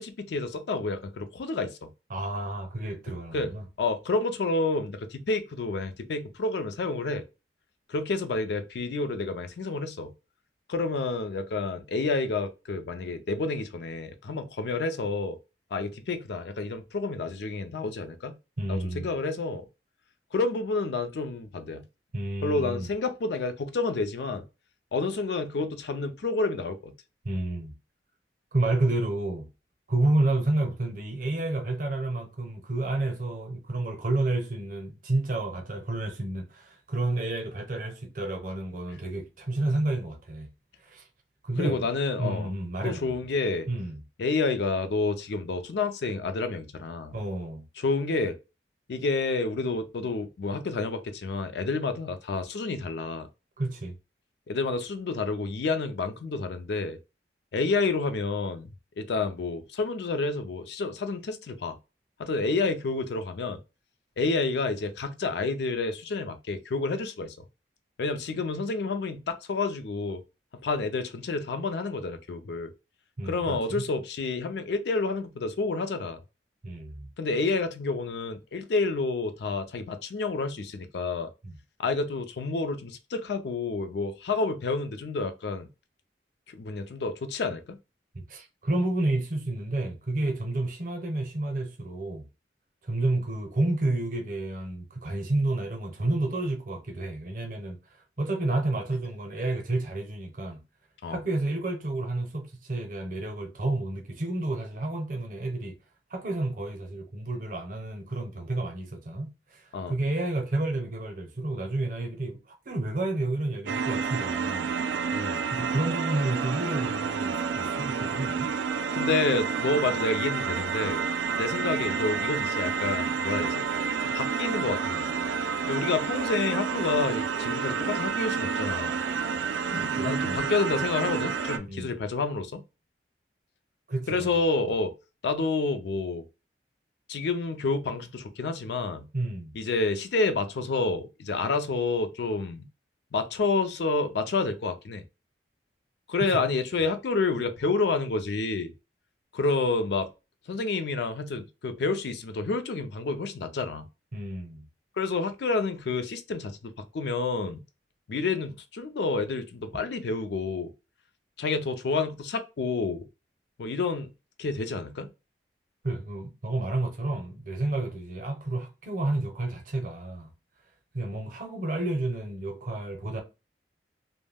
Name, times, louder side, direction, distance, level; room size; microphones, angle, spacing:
voice 1, 0.0-1.9 3.3-3.5 3.8-7.2 7.9-10.1 10.7-15.4 15.7-18.4 18.7-19.7 20.3-21.8 22.4-24.4 24.9-26.9 41.5-42.5 42.8-43.7 44.2-47.1 47.8-48.4 48.9-53.3 54.5-57.0 57.5-58.7 59.0-61.8 62.2-63.6 64.2-67.4 68.0-70.2 70.6-72.7 73.2-76.2 77.2-81.3 81.8-85.7 86.5-87.8 101.0-101.2 109.7-110.0 115.1-115.4 118.9-121.0 121.4-123.7 124.1-125.1 125.7-129.0 129.7-132.6 134.1-134.9 135.2-136.2 137.1-139.1 139.5-142.7 143.1-145.0 146.1-148.7 149.3-150.1 150.5-153.9 155.0-157.6 158.1-160.7 161.4-163.0 163.6-164.1 164.4-165.1, left 3 dB, 70° left, 0.4 m, -29 dB
voice 2, 2.1-3.6 18.6-19.1 22.1-22.9 27.2-27.7 28.5-29.5 29.9-40.5 40.8-41.0 41.4-41.9 42.2-43.2 43.7-44.0 47.1-47.7 53.6-53.9 73.2-73.8 76.6-77.1 81.4-81.6 88.1-92.2 92.8-97.8 98.2-100.6 101.1-105.8 106.1-112.4 112.7-114.7 115.5-118.5 129.8-130.5 131.7-132.0 133.9-134.7 139.1-139.6 146.3-146.5 154.1-154.7 165.8-170.3 170.9-173.2, right 2 dB, 50° right, 0.6 m, -30 dB
sound 1, 113.7-131.6, right 6 dB, 85° right, 0.3 m, -29 dB
2.2 x 2.1 x 3.3 m
head